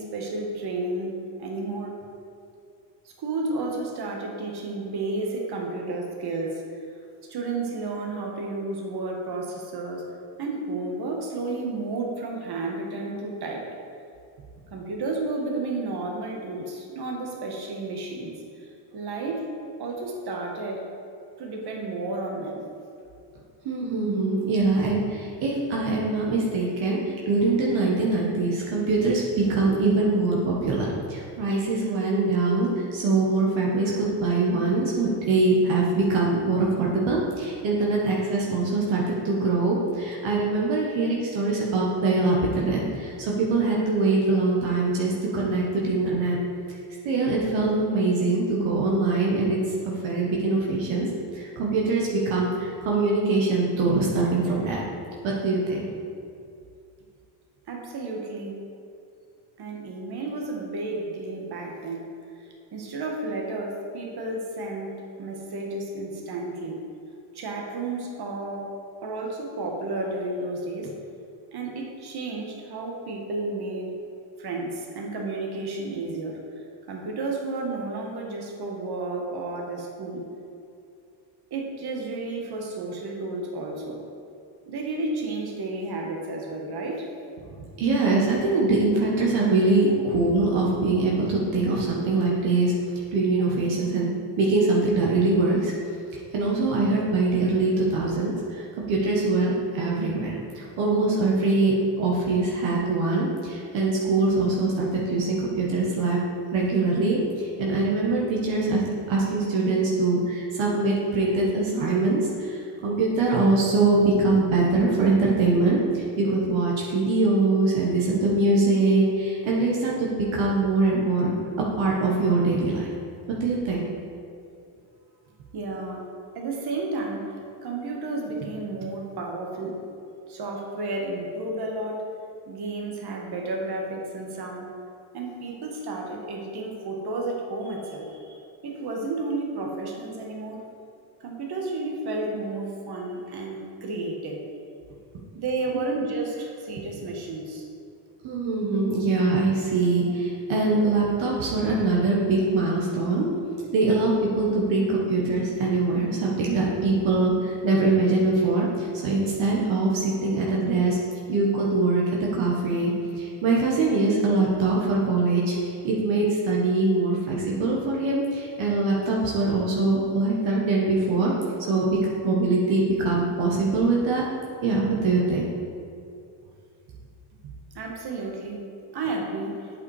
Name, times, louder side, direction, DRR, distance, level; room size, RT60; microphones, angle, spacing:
voice 1, 0.0-1.9 3.1-10.1 10.4-13.7 14.7-19.5 19.8-20.8 21.4-22.6 57.7-58.6 59.6-62.1 62.4-66.8 67.3-68.8 69.0-70.9 71.5-73.9 74.4-76.4 76.9-80.2 81.5-84.0 84.7-87.1 125.5-126.1 126.4-129.8 130.3-132.0 132.5-134.8 135.1-138.4 138.6-140.6 141.2-144.4 145.3-147.7 150.0-150.1 177.8-178.6 178.9-179.7, right 2 dB, 50° right, 0 dB, 1.6 m, -32 dB
voice 2, 23.6-46.4 47.0-51.1 51.3-54.9 55.2-55.9 87.6-92.7 93.1-95.7 96.3-106.2 106.5-121.3 121.8-122.9 123.3-123.9 145.7-145.8 148.2-153.3 153.7-161.0 161.3-162.0 162.3-171.3 171.7-174.2 174.6-175.5, right 3 dB, 65° right, -3 dB, 1.5 m, -23 dB
8.1 x 5.5 x 4.9 m, 2.5 s
cardioid pair, 90°, 50 cm